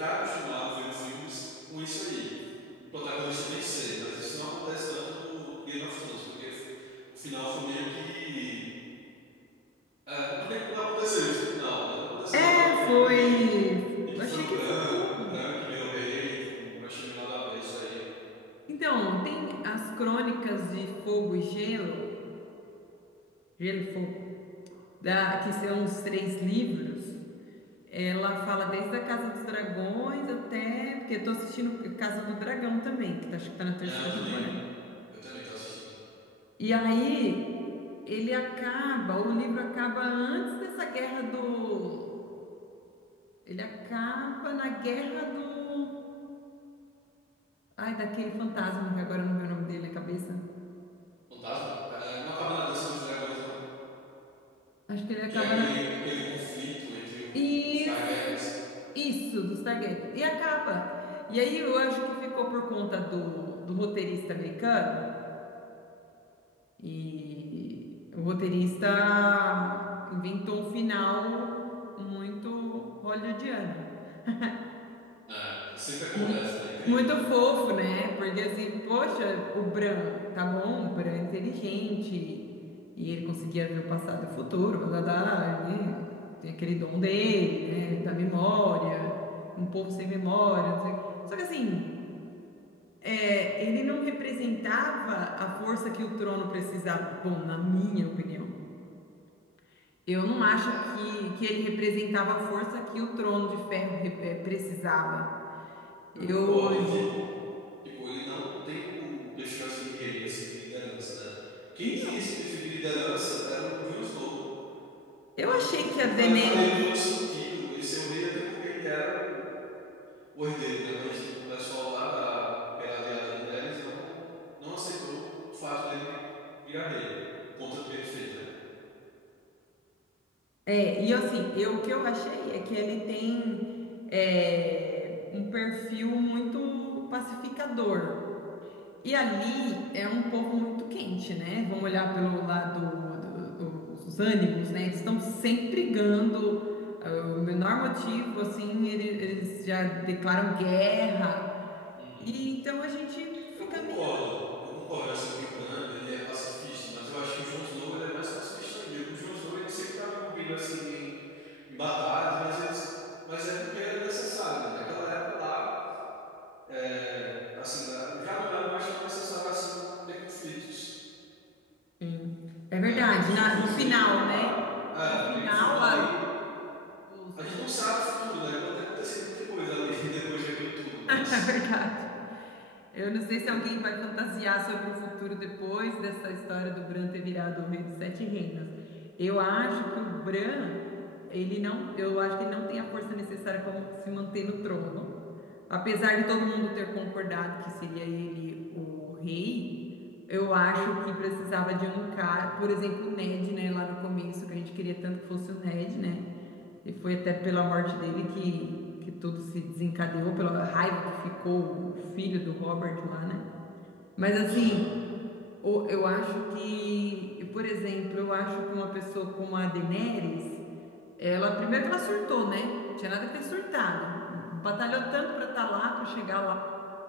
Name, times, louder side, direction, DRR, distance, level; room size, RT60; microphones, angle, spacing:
voice 1, 0.0-1.4 1.7-2.3 2.8-8.7 10.1-13.6 14.1-18.0 33.8-34.4 35.2-35.9 51.3-53.5 55.3-57.5 57.8-58.5 75.3-77.1 106.1-107.2 107.9-114.3 115.5-115.7 116.0-119.5 120.3-122.5 122.8-124.2 124.6-126.2 126.6-127.1 127.6-128.4 152.0-152.3 153.6-162.8 163.2-165.6 166.7-169.9 170.2-170.9 172.8-174.5 174.9-176.2 177.3-181.4 183.4-183.6 214.5-214.7, equal, 35° right, -15 dB, 1.4 m, -34 dB
voice 2, 12.3-13.9 14.1-15.4 18.7-22.1 23.6-24.2 25.0-27.0 27.9-34.6 36.6-37.5 38.1-42.1 43.5-46.0 47.8-50.5 54.9-55.7 57.3-58.0 59.0-65.1 66.8-67.8 68.1-71.6 72.0-73.9 74.3-74.6 76.2-76.4 76.9-82.5 83.0-86.0 86.4-89.2 89.6-91.9 93.0-98.6 100.1-105.3 106.1-107.0 111.8-112.3 115.4-116.8 130.7-133.7 134.1-138.2 139.0-146.6 147.0-151.5 152.2-154.2 172.0-172.4 172.7-174.5 175.1-176.1 177.1-177.7 181.1-182.0 182.3-182.6 182.9-188.7 189.2-190.8 191.3-195.1 195.7-199.7 200.3-206.3 206.8-208.8 209.1-213.5 214.2-214.9 215.6-220.5 221.2-226.5, left 2 dB, 55° left, 5 dB, 0.4 m, -30 dB
6.2 x 5.1 x 3.5 m, 2.9 s
head